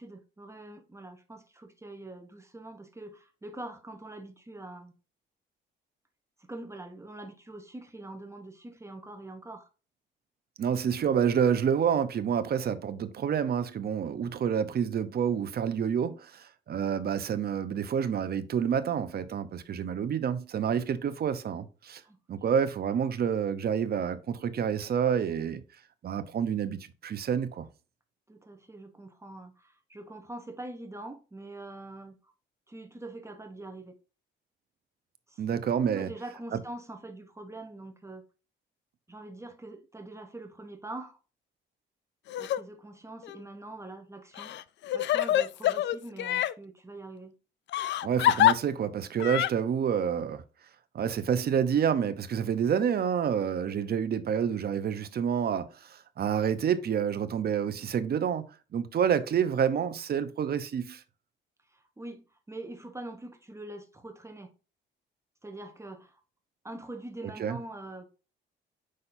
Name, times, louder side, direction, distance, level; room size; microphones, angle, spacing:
voice 1, 0.0-4.9 6.4-9.7 22.0-22.2 28.3-32.3 32.7-33.9 35.3-35.6 35.9-38.2 39.1-41.2 42.4-44.5 44.9-47.3 61.7-64.5 65.4-66.2 66.6-68.1, right 2 dB, 15° right, 1.0 m, -44 dB
voice 2, 10.6-22.0 22.3-25.6 26.0-27.7 35.4-36.1 36.5-36.6 48.0-50.4 50.9-58.5 58.7-61.0 67.4-67.6, right 8 dB, 55° right, 0.8 m, -28 dB
Crying sobbing, 42.3-42.6 43.2-43.3 44.4-46.5 47.7-48.5 49.2-49.5, left 12 dB, 65° left, 0.4 m, -25 dB
6.3 x 5.6 x 2.7 m
cardioid pair, 90°, 20 cm